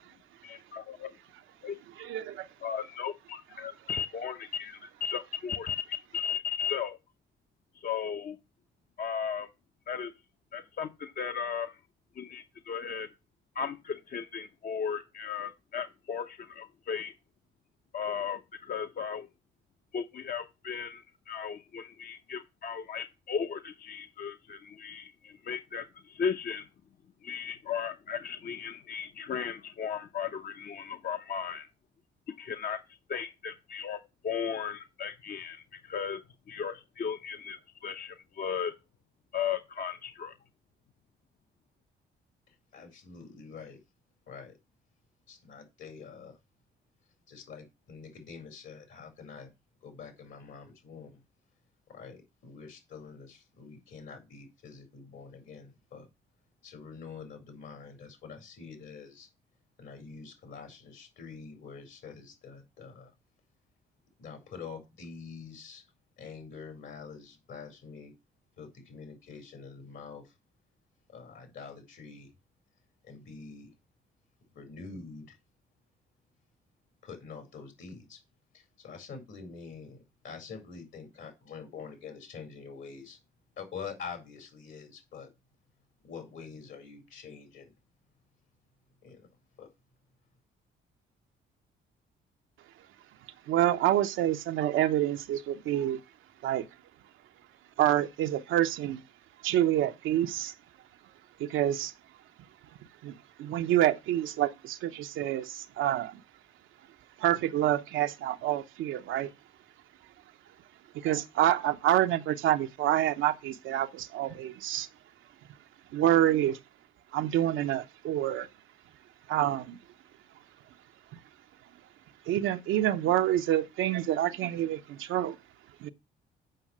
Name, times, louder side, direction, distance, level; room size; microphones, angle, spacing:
voice 1, 0.4-1.1 1.6-1.7 2.6-7.0 7.8-8.4 9.0-9.5 9.9-10.1 10.5-11.8 12.2-13.1 13.6-17.1 17.9-19.3 19.9-26.7 27.2-31.7 32.4-32.8 33.1-34.0 34.2-36.2 36.5-38.7 39.3-40.3, left 7 dB, 50° left, 0.8 m, -36 dB
voice 2, 2.0-2.5 93.5-96.0 96.4-96.7 97.8-99.0 99.4-100.5 101.4-101.9 103.0-106.2 107.2-109.3 110.9-114.9 115.9-116.6 117.1-118.5 119.3-119.8 122.3-125.4 125.8-125.9, right 12 dB, 90° right, 0.8 m, -27 dB
voice 3, 42.5-43.8 44.3-44.6 45.3-46.4 47.3-49.5 49.8-51.2 51.9-56.1 56.6-59.3 59.8-63.1 64.2-65.8 66.2-68.1 68.6-70.3 71.1-72.3 73.0-73.7 74.5-75.4 77.0-78.2 78.5-80.0 80.2-83.2 83.6-85.3 86.0-87.7 89.0-89.3 89.6-89.7, left 5 dB, 75° left, 4.7 m, -46 dB
7.7 x 5.8 x 7.3 m
cardioid pair, 90°, 20 cm